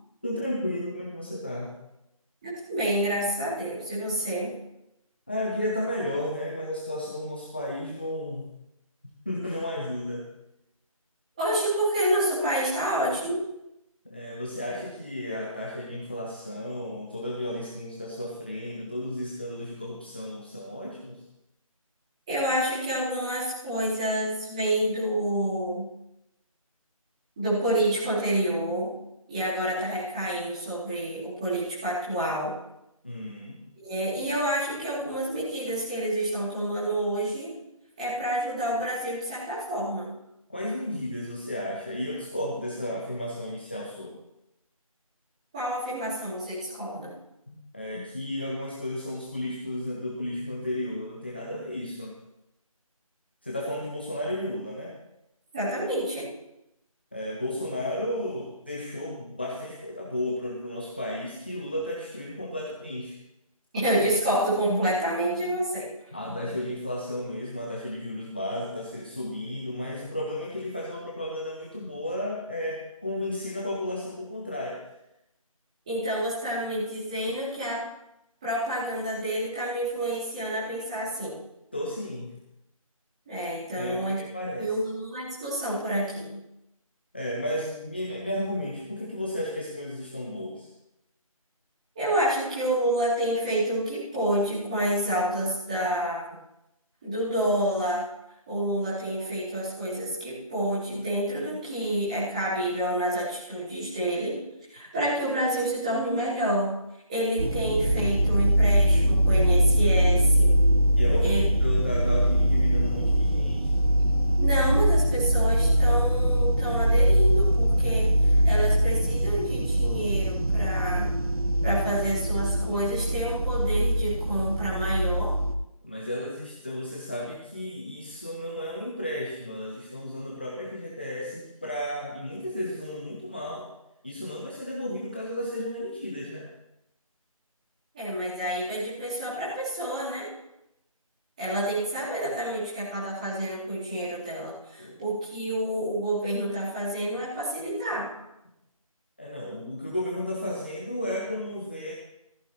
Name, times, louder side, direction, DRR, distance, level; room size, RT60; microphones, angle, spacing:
voice 1, 0.2-1.8 5.3-8.6 9.0-10.3 14.0-21.2 33.0-33.6 40.5-44.2 47.5-52.1 53.4-55.0 57.1-63.2 66.1-74.8 81.7-82.4 83.8-84.7 87.1-90.7 110.9-113.7 125.8-133.7 134.0-136.5 144.8-145.0 149.2-151.9, left 1 dB, 15° left, -3 dB, 0.8 m, -33 dB
voice 2, 2.4-4.5 11.4-13.4 22.3-25.9 27.4-28.9 29.3-32.5 33.8-37.5 38.0-40.1 45.5-47.1 55.5-56.3 63.7-65.9 75.9-77.8 78.4-81.4 83.3-84.2 84.6-86.4 91.9-96.2 97.0-98.1 98.5-104.4 104.7-106.7 107.1-110.6 111.2-111.4 114.4-121.1 121.6-125.3 137.9-140.3 141.4-148.1, right 1 dB, 10° right, -9 dB, 2.8 m, -28 dB
sound 1, 107.4-125.5, equal, 75° right, 1.1 m, -22 dB
16.0 x 14.0 x 3.0 m, 0.88 s
figure-of-eight pair, 170°, 19 cm